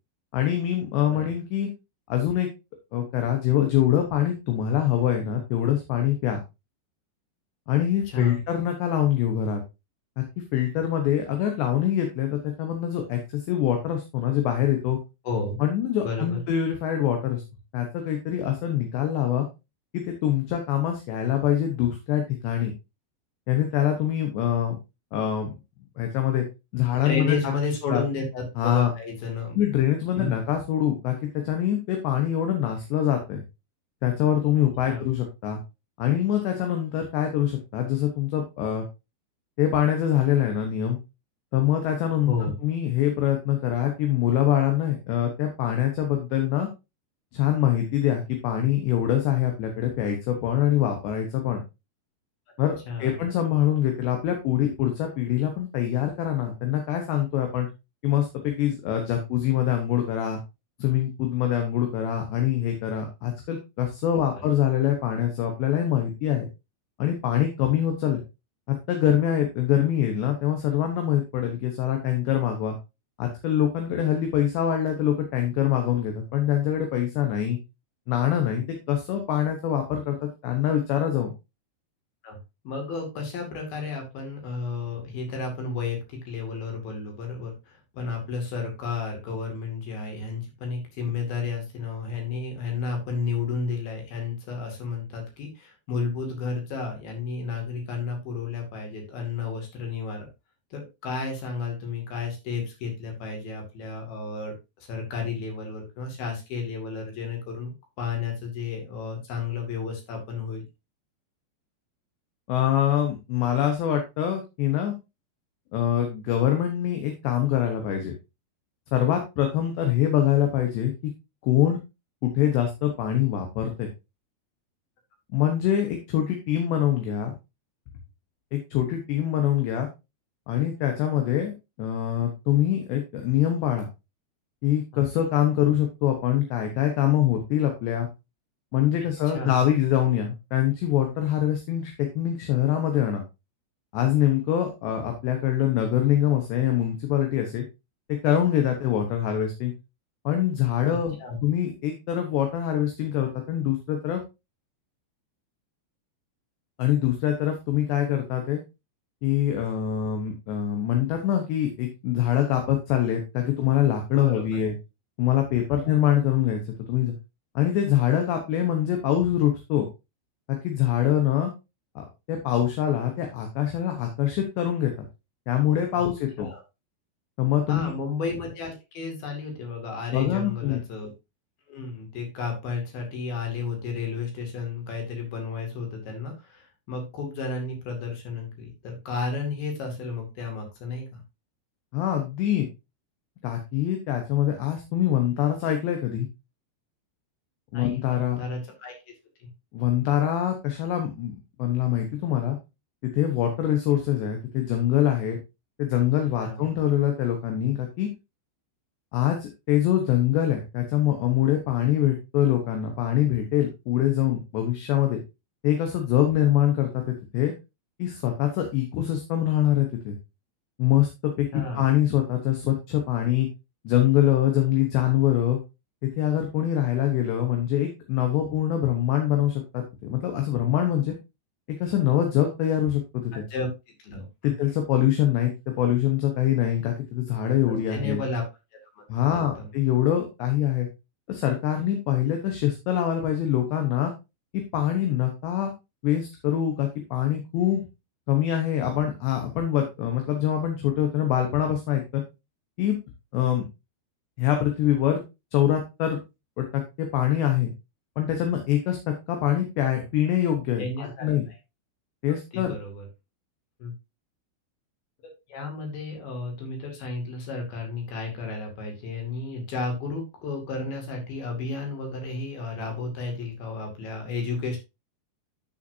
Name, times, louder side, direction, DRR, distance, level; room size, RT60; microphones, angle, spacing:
voice 1, 0.3-1.7 2.1-2.5 2.9-6.4 7.7-9.6 10.2-10.3 10.5-15.0 15.6-17.4 17.7-19.5 19.9-22.7 23.5-24.8 25.1-25.5 26.0-26.5 26.7-27.4 27.9-28.0 28.6-28.9 29.5-31.2 31.4-33.4 34.0-35.6 36.0-38.9 39.6-41.0 41.5-46.7 47.3-51.6 52.6-57.7 58.0-60.4 60.8-66.5 67.0-68.2 68.7-72.8 73.2-77.6 78.1-81.3 112.5-114.9 115.7-118.1 118.9-121.1 121.4-121.8 122.2-123.9 125.3-127.3 128.5-129.9 130.5-133.9 134.6-138.1 138.7-143.2 143.9-147.6 148.2-149.7 150.2-151.2 151.4-154.2 156.8-158.6 159.2-164.8 165.2-166.6 166.9-167.1 167.6-169.9 170.5-171.5 172.0-174.9 175.5-176.5 177.4-177.9 180.1-180.8 191.9-192.7 193.4-196.3 197.7-198.4 199.7-202.6 203.0-205.4 205.8-208.1 209.1-215.2 215.6-217.5 218.0-220.2 220.8-223.5 223.8-225.6 226.0-231.1 231.8-233.4 234.4-238.2 239.1-240.9 241.3-244.1 244.5-245.7 246.0-247.8 248.3-252.2 252.8-253.0 253.3-253.7 254.4-255.2 255.5-256.2 256.6-257.7 258.2-261.4 262.2-262.7, left 11 dB, 75° left, 4 dB, 3.3 m, -24 dB
voice 2, 15.2-15.6 16.0-16.4 27.0-29.6 30.2-30.3 34.8-35.1 42.3-42.6 52.9-53.2 64.3-64.4 82.2-82.4 82.6-100.3 100.7-104.5 104.9-110.6 139.3-139.6 151.2-151.4 164.2-164.6 165.7-165.8 176.4-176.6 177.7-181.1 181.7-191.2 197.7-197.9 198.4-198.9 199.4-199.5 206.4-206.7 221.5-221.8 233.3-233.7 234.0-234.5 237.9-238.4 239.0-239.7 260.8-261.3 262.5-263.1 263.8-263.9 265.5-274.8, left 4 dB, 60° left, 2 dB, 4.0 m, -32 dB
13.0 x 5.8 x 2.7 m, 0.25 s
omnidirectional pair, 5.3 m